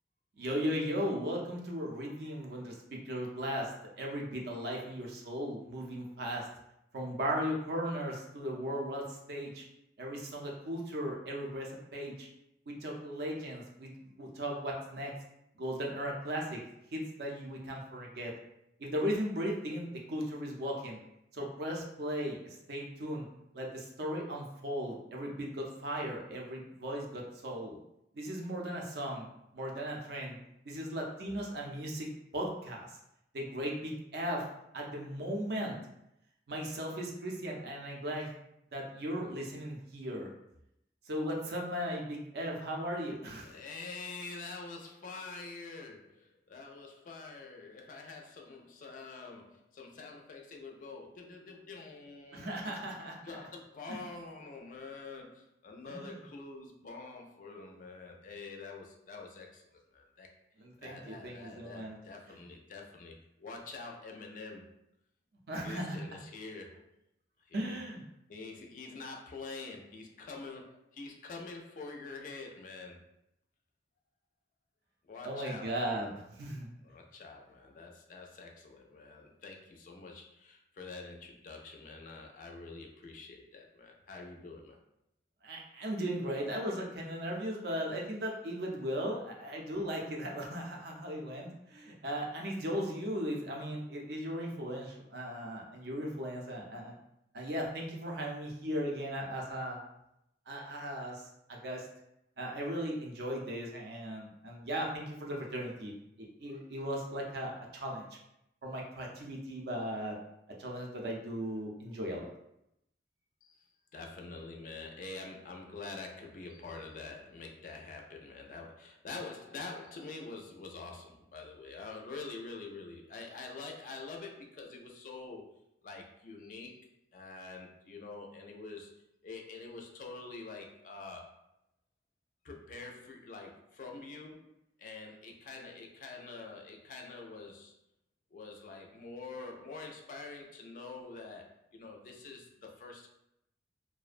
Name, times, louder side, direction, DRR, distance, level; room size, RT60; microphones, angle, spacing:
voice 1, 0.4-6.4 6.9-9.6 10.0-12.3 12.7-15.1 15.5-16.6 16.9-18.3 18.8-21.0 21.3-23.3 23.5-27.8 28.1-29.3 29.5-30.4 30.7-32.1 32.3-32.9 33.3-34.4 34.7-35.8 36.5-38.3 38.7-40.3 41.1-43.5 52.3-53.2 53.9-54.0 55.8-56.2 60.6-62.0 65.5-66.0 67.5-68.0 75.2-76.7 85.4-96.9 97.3-99.8 100.5-101.8 102.4-105.9 106.2-108.2 108.6-110.2 110.6-112.3, equal, 65° right, -1 dB, 0.5 m, -37 dB
voice 2, 43.4-52.8 53.2-60.3 60.8-64.6 65.6-66.8 67.5-67.8 68.3-73.0 75.1-76.0 76.8-84.8 113.4-113.6 113.9-125.5 125.8-126.8 127.1-128.9 129.2-131.4 132.4-134.5 134.8-137.7 138.3-143.1, left 3 dB, 45° left, 2 dB, 0.3 m, -46 dB
2.4 x 2.1 x 2.4 m, 0.82 s
head